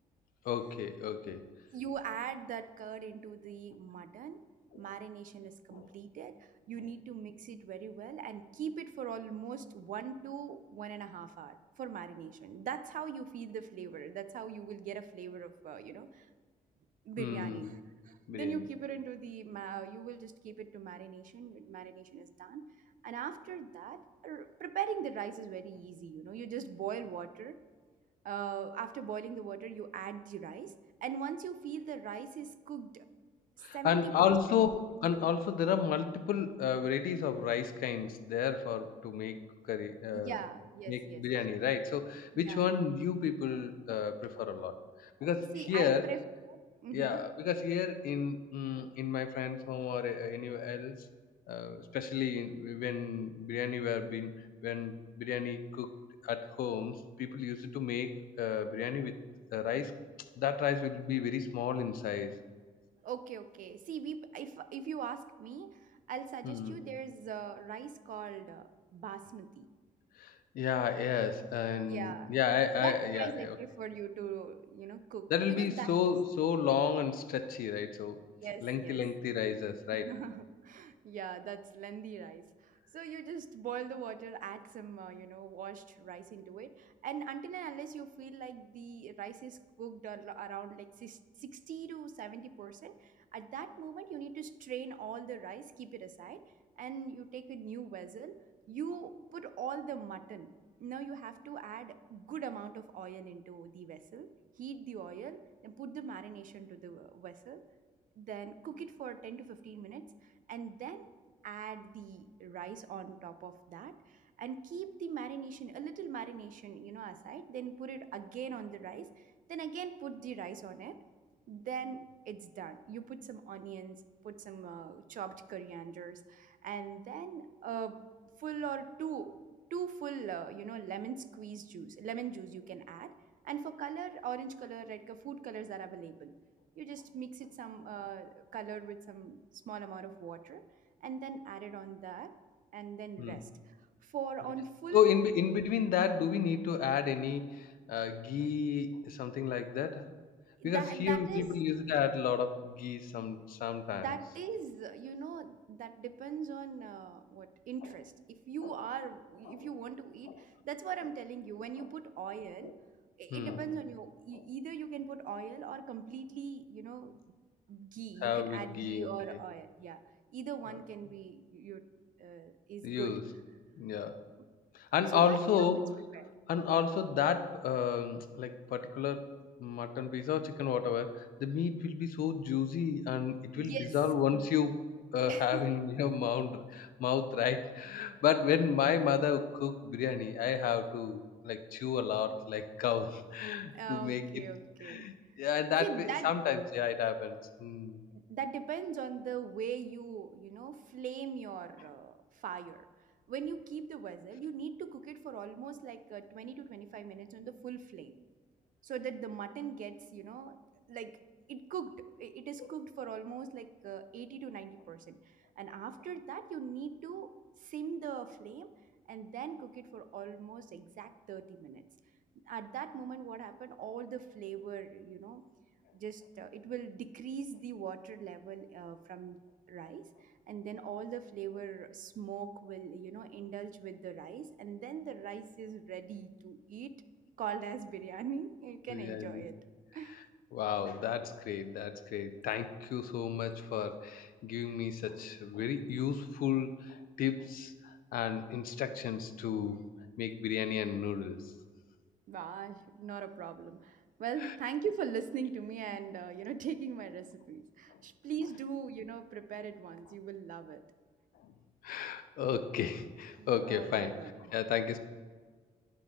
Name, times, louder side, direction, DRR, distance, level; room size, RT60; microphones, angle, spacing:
voice 1, 0.4-1.4 5.7-5.9 17.2-17.7 18.3-18.6 33.6-39.4 39.7-40.4 40.9-46.1 46.9-50.9 51.5-55.9 56.2-59.1 59.5-59.9 60.4-62.3 66.4-66.8 70.2-73.6 75.3-78.2 78.6-80.1 143.2-143.4 144.9-150.1 150.6-154.1 159.5-159.6 160.3-160.4 162.6-162.7 163.3-163.6 168.2-169.1 170.7-170.8 172.8-173.2 173.8-174.2 174.7-176.0 176.5-179.3 179.6-184.8 185.1-194.4 194.8-198.0 238.9-239.4 240.5-249.8 250.2-251.4 254.4-254.5 261.8-264.1 264.5-265.0, left 8 dB, 80° left, 11 dB, 0.5 m, -32 dB
voice 2, 1.7-4.4 4.7-16.3 17.1-17.8 18.1-22.7 23.0-27.6 28.2-30.7 31.0-33.0 33.7-34.3 40.1-41.2 42.3-42.7 45.5-46.2 46.5-47.2 63.0-69.7 71.9-72.3 72.8-76.2 78.4-79.0 80.0-96.4 96.8-98.4 98.7-100.5 100.8-104.3 104.6-107.6 108.2-111.1 111.4-119.2 119.5-121.0 121.5-128.0 128.4-133.1 133.4-136.3 136.8-140.6 141.0-142.3 142.7-143.8 144.0-145.1 150.6-151.5 153.9-162.7 163.2-167.1 167.7-170.0 170.3-171.8 172.2-173.1 175.1-175.8 176.1-176.3 183.6-184.0 184.3-184.4 185.3-185.6 193.7-195.1 195.7-196.4 198.3-202.9 203.3-208.1 208.8-210.6 210.9-211.2 211.5-217.3 217.6-218.7 219.1-221.9 222.5-225.4 225.9-229.4 229.7-237.0 237.4-239.6 239.9-240.2 252.3-260.8 263.4-264.5, right 8 dB, 65° right, 12 dB, 0.4 m, -42 dB
11.0 x 3.8 x 3.7 m, 1.5 s
cardioid pair, 90°, 14 cm